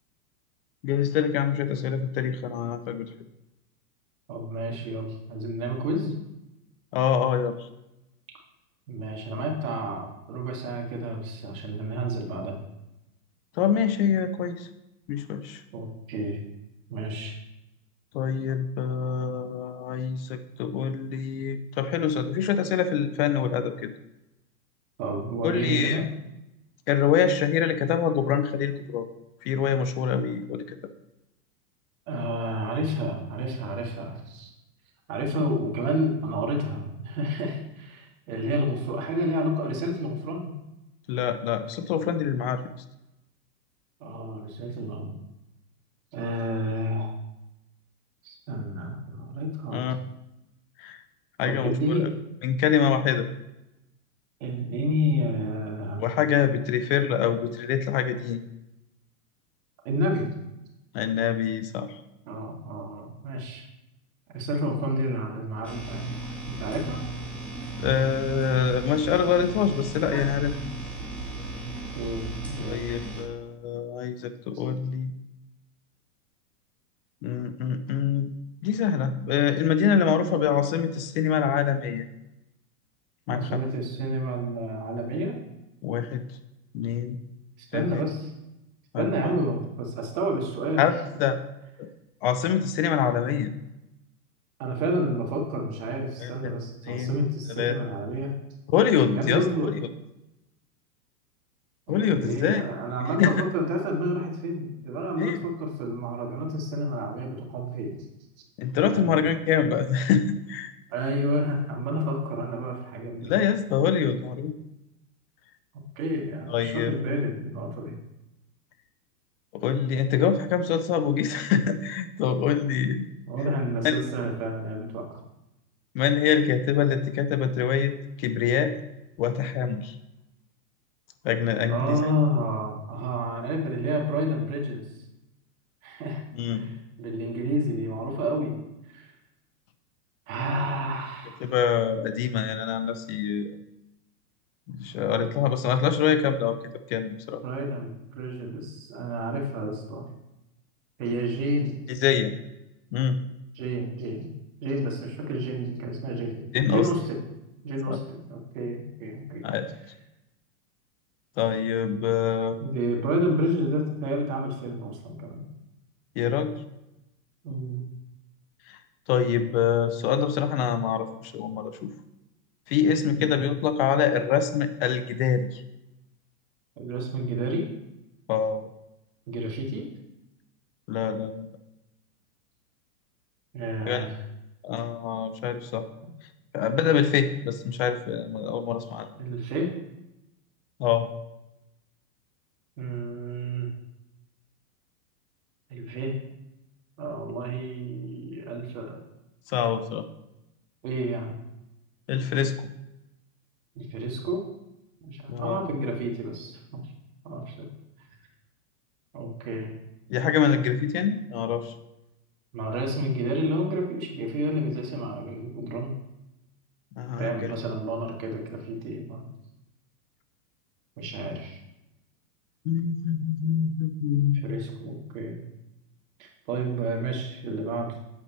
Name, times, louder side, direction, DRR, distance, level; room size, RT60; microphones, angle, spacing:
voice 1, 0.8-3.1 6.9-7.7 13.6-14.7 15.1-15.6 18.1-23.9 25.4-26.1 26.9-29.1 29.4-30.8 41.1-42.6 49.7-50.0 50.8-51.0 51.4-52.1 52.4-53.3 56.0-58.4 60.9-62.0 67.8-70.6 72.6-75.1 77.2-78.3 78.6-82.1 83.3-83.7 85.8-86.2 86.7-87.2 87.7-88.0 88.9-89.3 90.8-90.9 91.2-91.4 91.8-91.9 92.2-93.5 96.2-96.5 96.8-97.2 97.6-97.8 98.7-99.7 101.9-102.6 103.0-103.3 105.2-105.5 108.6-110.7 113.2-114.5 116.5-117.0 119.5-123.1 123.8-124.0 125.9-128.8 129.2-129.9 131.2-132.0 136.3-136.7 141.4-143.6 144.7-146.6 146.9-147.4 151.9-152.3 152.9-153.2 156.5-156.9 157.9-158.0 159.4-159.7 161.4-162.6 166.2-166.5 168.7-168.8 169.1-171.9 172.7-175.6 178.3-178.7 180.9-181.5 183.9-184.1 184.6-185.8 186.5-189.1 190.8-191.1 199.5-200.0 202.1-202.6 205.3-205.6 210.1-211.7 217.0-217.5 222.6-224.4, left 8 dB, 40° left, 12 dB, 0.6 m, -25 dB
voice 2, 4.3-6.1 8.9-12.5 15.7-16.4 16.9-17.4 25.0-26.0 32.1-34.5 35.1-40.5 44.0-45.2 46.1-47.1 48.2-49.8 51.4-52.1 54.4-56.0 59.8-60.3 62.3-63.6 64.3-66.1 66.5-67.0 71.6-72.8 83.3-85.4 87.6-88.3 89.0-90.9 94.6-98.3 99.1-99.7 101.9-108.1 108.8-109.3 110.9-113.3 115.7-118.0 123.3-125.2 131.7-134.8 135.8-136.2 136.5-138.6 138.9-139.1 140.3-141.5 147.4-150.1 151.0-151.8 153.6-154.3 154.6-157.2 157.6-159.5 162.6-165.5 167.4-167.9 173.1-173.4 176.8-177.7 179.3-179.9 183.5-184.2 186.0-186.1 189.2-189.7 192.8-193.7 195.7-196.2 197.0-199.0 200.8-201.3 203.8-204.4 205.0-206.8 207.2-207.7 209.1-209.7 212.5-215.9 217.2-219.3 221.0-221.6 224.4-225.4 226.2-227.9, equal, 55° right, 0 dB, 2.2 m, -30 dB
sound 1, 65.6-73.2, right 2 dB, 5° left, 1.3 m, -36 dB
8.3 x 5.0 x 4.4 m, 0.91 s
hypercardioid pair, 125°, 48 cm